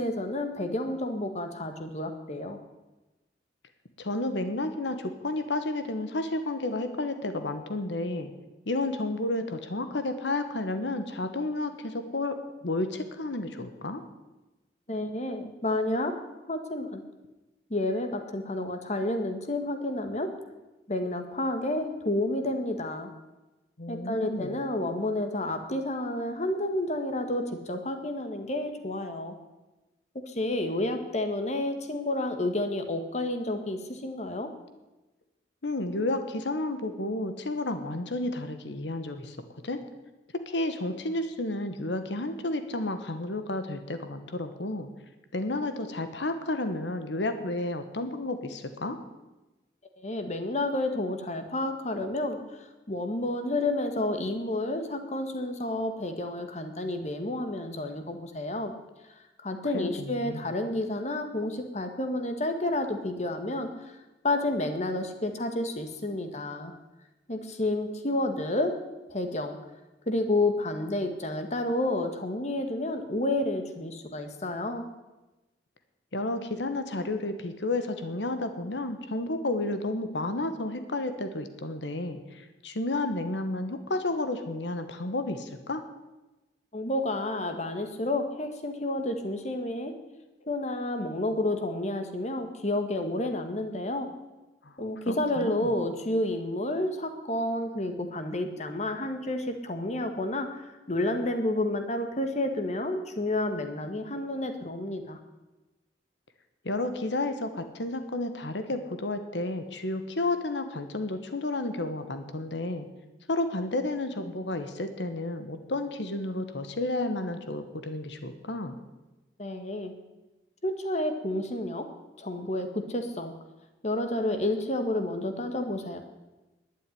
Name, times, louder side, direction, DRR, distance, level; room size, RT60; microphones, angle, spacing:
voice 1, 0.0-2.6 14.9-16.1 16.5-17.0 17.7-20.3 20.9-23.1 23.9-29.4 30.3-34.5 50.0-52.4 52.9-58.7 59.4-64.0 64.2-66.7 67.3-68.8 69.1-69.6 70.1-74.8 86.7-89.9 90.4-94.1 94.8-100.6 100.9-105.2 119.4-119.9 120.6-121.8 122.2-123.3 123.8-126.0, left 1 dB, 40° left, 7 dB, 1.6 m, -30 dB
voice 2, 4.0-8.3 8.6-12.4 12.6-14.0 23.8-24.6 35.6-39.4 39.6-39.8 40.5-44.9 45.3-49.0 59.7-60.5 76.1-85.8 94.6-94.7 95.1-95.7 106.6-112.9 113.3-118.8, left 2 dB, 90° left, 9 dB, 1.3 m, -31 dB
11.0 x 9.2 x 10.0 m, 1.1 s
head